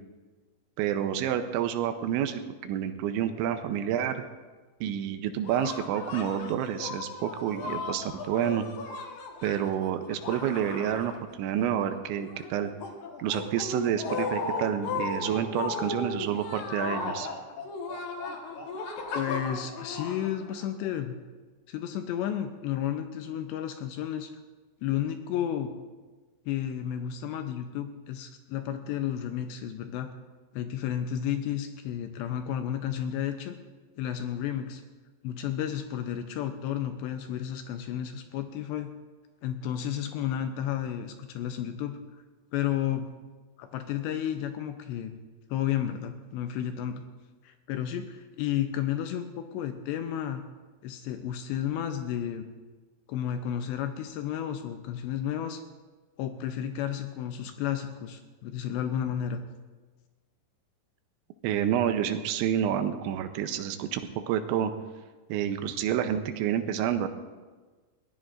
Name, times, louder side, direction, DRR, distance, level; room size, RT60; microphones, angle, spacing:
voice 1, 0.8-4.2 4.8-8.7 9.4-12.7 13.2-17.3 61.4-64.7 65.3-67.1, right 10 dB, 90° right, 8 dB, 3.1 m, -29 dB
sound 1, 5.4-11.6 11.9-20.9, left 4 dB, 60° left, 2.1 m, -36 dB
voice 2, 19.1-21.1 21.7-24.3 24.8-25.7 26.5-30.1 30.5-33.5 34.0-34.8 35.2-38.9 39.4-42.0 42.5-43.1 43.6-45.1 45.5-47.0 47.4-50.4 50.8-52.5 53.1-55.6 56.2-59.4, left 10 dB, 80° left, 6 dB, 2.8 m, -32 dB
22.0 x 17.0 x 2.6 m, 1.3 s
omnidirectional pair, 5.2 m